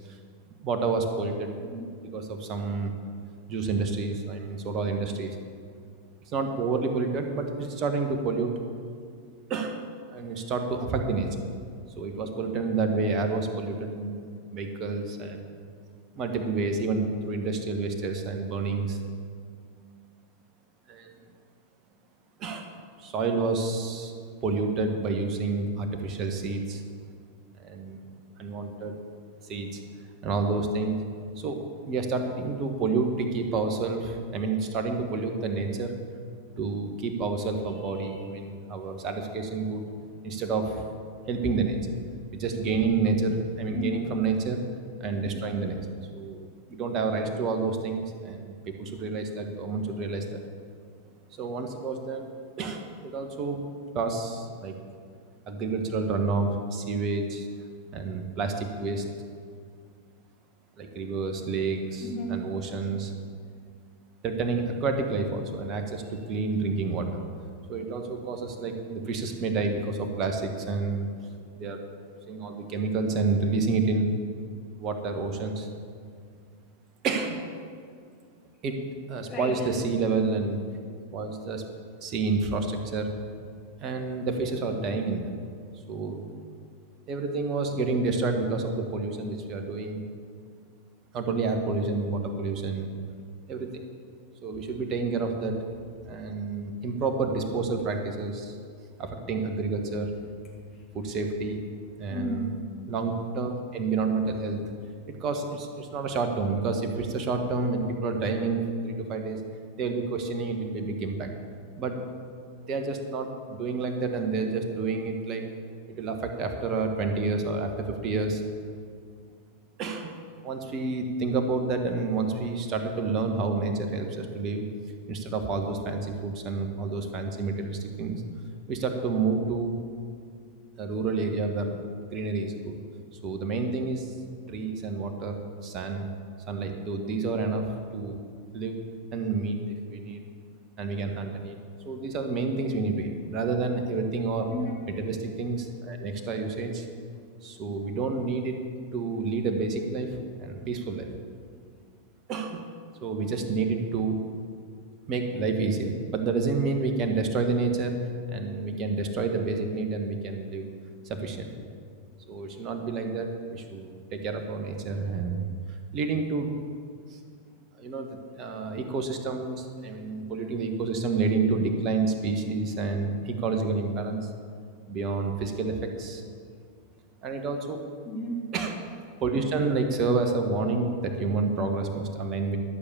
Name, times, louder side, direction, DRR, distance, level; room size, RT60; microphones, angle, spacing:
voice 1, 0.6-1.7 2.1-2.9 3.5-5.4 6.3-8.5 9.5-9.8 10.1-11.3 12.0-15.5 16.1-19.0 20.9-21.2 22.4-22.7 23.0-24.1 24.4-26.8 27.6-28.0 28.4-29.0 29.5-29.8 30.2-31.1 31.4-35.9 36.6-39.8 40.2-40.8 41.3-41.9 42.3-44.6 45.0-45.9 46.1-50.4 51.3-52.3 52.6-53.6 53.9-54.7 55.5-57.5 57.9-59.0 60.8-62.0 62.3-63.1 64.2-67.2 67.7-71.1 71.5-71.9 72.3-74.1 74.8-75.7 77.0-77.5 78.6-78.8 79.1-80.6 81.1-81.7 82.0-83.1 83.8-85.3 85.9-86.3 87.1-90.0 91.1-92.9 93.5-93.7 94.4-95.6 96.1-98.6 99.0-100.1 100.9-101.6 102.0-102.5 102.9-104.7 105.1-109.4 109.8-111.3 111.8-112.0 112.6-115.4 115.9-118.4 119.8-120.1 120.4-124.6 125.1-128.2 128.7-129.8 130.8-131.8 132.1-132.8 133.2-134.1 134.5-136.1 136.5-138.2 138.5-138.8 139.1-139.6 139.9-140.2 140.8-141.6 141.8-144.5 145.0-146.9 147.4-148.6 148.9-151.1 152.3-152.6 153.0-154.3 155.1-157.9 158.3-160.7 161.0-161.6 162.3-165.4 165.9-166.5 167.1-167.2 167.8-174.3 174.9-176.2 177.2-177.8 178.5-178.8 179.2-182.6, right 4 dB, 35° right, 5 dB, 1.4 m, -29 dB
voice 2, 1.6-2.0 37.7-38.3 43.5-44.1 62.0-62.4 79.3-79.7 100.7-100.8 102.1-102.6 144.5-144.9 178.0-178.5, right 1 dB, 25° left, -4 dB, 3.2 m, -35 dB
12.0 x 7.0 x 7.1 m, 2.2 s
figure-of-eight pair, 90°, 0 cm